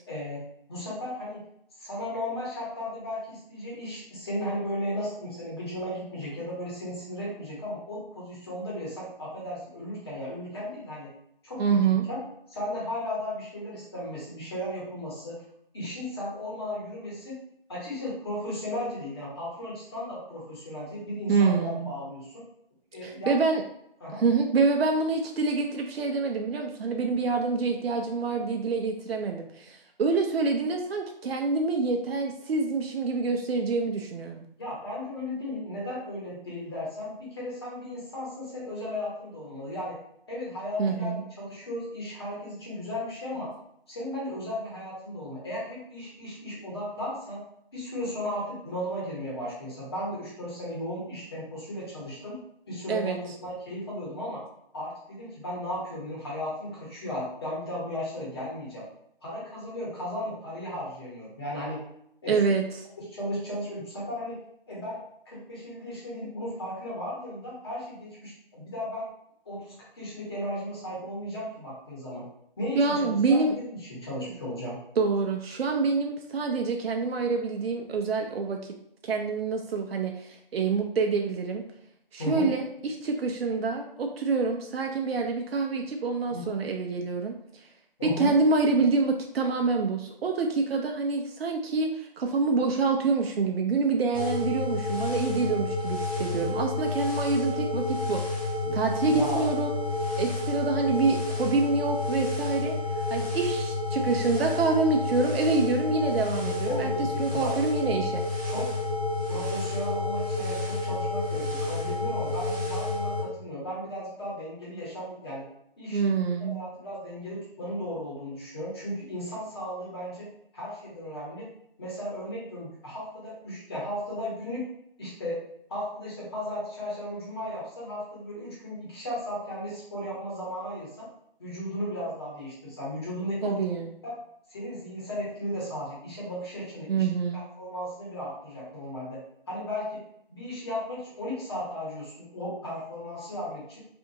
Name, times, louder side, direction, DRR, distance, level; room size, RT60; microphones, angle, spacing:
voice 1, 0.1-0.4 0.7-1.4 1.8-11.1 11.4-12.2 12.5-15.4 15.7-17.4 17.7-22.5 22.9-23.3 24.0-24.2 34.6-40.0 40.3-43.5 43.9-47.4 47.7-52.4 52.7-54.4 54.7-58.8 59.2-61.8 62.2-62.4 63.0-64.4 64.7-69.0 69.4-72.2 72.6-74.8 82.2-82.7 86.3-86.5 88.0-88.3 98.6-98.8 99.1-99.4 106.6-107.5 108.4-108.7 109.3-115.4 115.8-116.0 116.4-120.3 120.5-121.5 121.8-124.6 125.0-125.4 125.7-130.9 131.4-133.6 134.0-134.1 134.5-137.1 137.3-139.2 139.5-140.0 140.3-143.8, left 1 dB, 25° left, -6 dB, 1.0 m, -35 dB
voice 2, 11.6-12.0 21.3-21.9 23.0-23.6 24.1-34.5 40.8-41.2 52.9-53.2 62.3-62.6 72.8-73.5 75.0-78.6 79.0-81.6 82.1-87.3 88.0-98.2 98.7-99.8 100.2-102.7 103.1-106.9 107.2-108.5 115.9-116.6 133.4-134.0 136.9-137.4, right 4 dB, 90° right, 3 dB, 0.5 m, -26 dB
sound 1, 94.1-113.2, left 2 dB, 20° right, 0.6 m, -30 dB
2.7 x 2.5 x 2.6 m, 0.75 s
hypercardioid pair, 165°, 29 cm